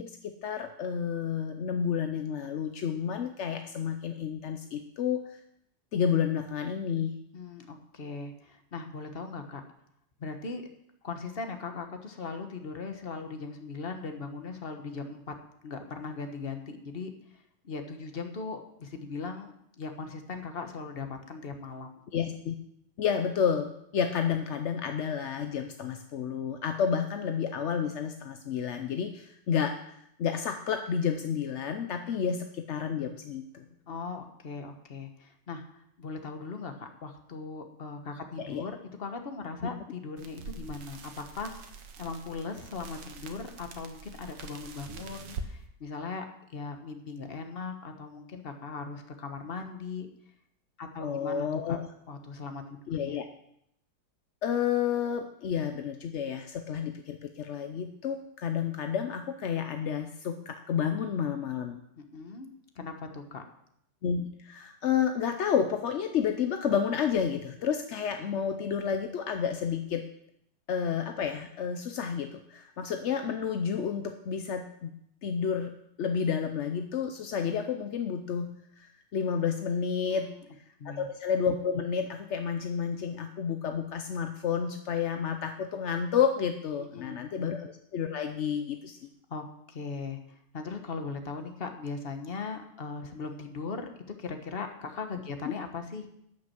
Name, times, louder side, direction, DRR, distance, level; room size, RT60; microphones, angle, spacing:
voice 1, 0.0-5.4 5.9-7.2 22.1-22.5 23.0-29.8 30.2-33.6 38.4-38.6 39.6-39.7 51.0-51.8 52.9-53.2 54.4-61.8 64.0-70.0 70.7-74.9 75.2-75.7 76.0-80.3 80.8-89.0 95.5-95.6, left 7 dB, 60° left, 6 dB, 0.7 m, -30 dB
voice 2, 7.3-9.6 10.2-10.7 11.0-15.3 15.6-21.9 33.9-50.1 50.8-51.8 52.1-52.6 52.9-53.2 62.0-62.5 62.7-63.4 80.1-80.5 80.8-81.1 86.8-87.5 89.3-96.1, left 4 dB, 35° left, 6 dB, 1.2 m, -39 dB
sound 1, 40.2-45.5, right 4 dB, 80° right, 1.7 m, -44 dB
11.5 x 6.0 x 7.6 m, 0.74 s
omnidirectional pair, 1.9 m